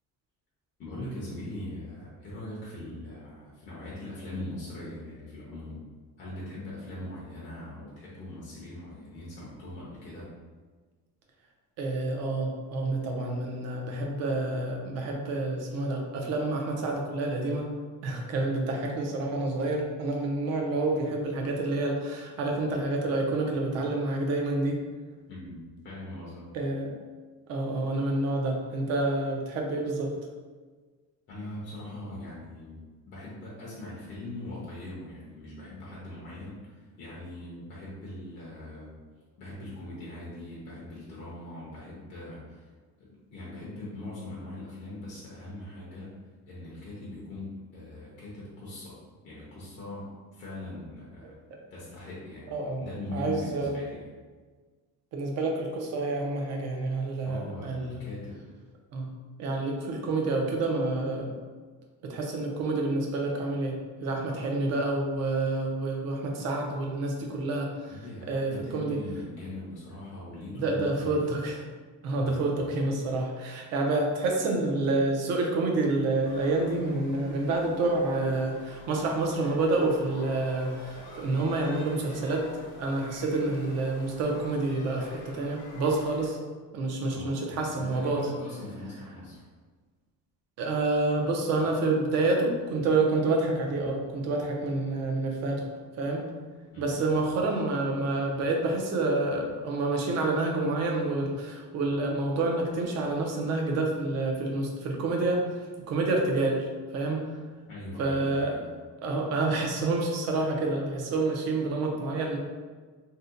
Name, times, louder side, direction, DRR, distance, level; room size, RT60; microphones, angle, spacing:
voice 1, 0.8-5.9 6.2-10.3 25.3-26.5 31.3-32.8 33.0-39.0 39.4-42.7 43.0-46.1 46.5-49.0 49.2-51.4 51.7-52.5 52.8-54.1 57.2-58.4 67.9-71.3 72.2-72.5 87.1-89.4 96.7-97.0 107.7-108.7, left 1 dB, 30° left, -7 dB, 0.5 m, -41 dB
voice 2, 11.8-17.7 18.0-24.8 26.5-26.9 27.5-30.1 51.2-51.3 52.5-52.8 53.1-53.7 55.1-58.0 58.9-59.1 59.4-61.3 62.0-68.0 68.3-69.0 70.5-71.6 72.0-82.4 82.8-86.4 86.7-88.2 90.6-95.6 96.0-96.3 96.8-105.5 105.9-107.3 108.0-108.6 109.0-112.4, right 2 dB, 45° right, 1 dB, 0.5 m, -28 dB
sound 1, 76.2-86.3, left 2 dB, 80° left, 0.9 m, -48 dB
2.7 x 2.1 x 3.6 m, 1.5 s
cardioid pair, 180°, 36 cm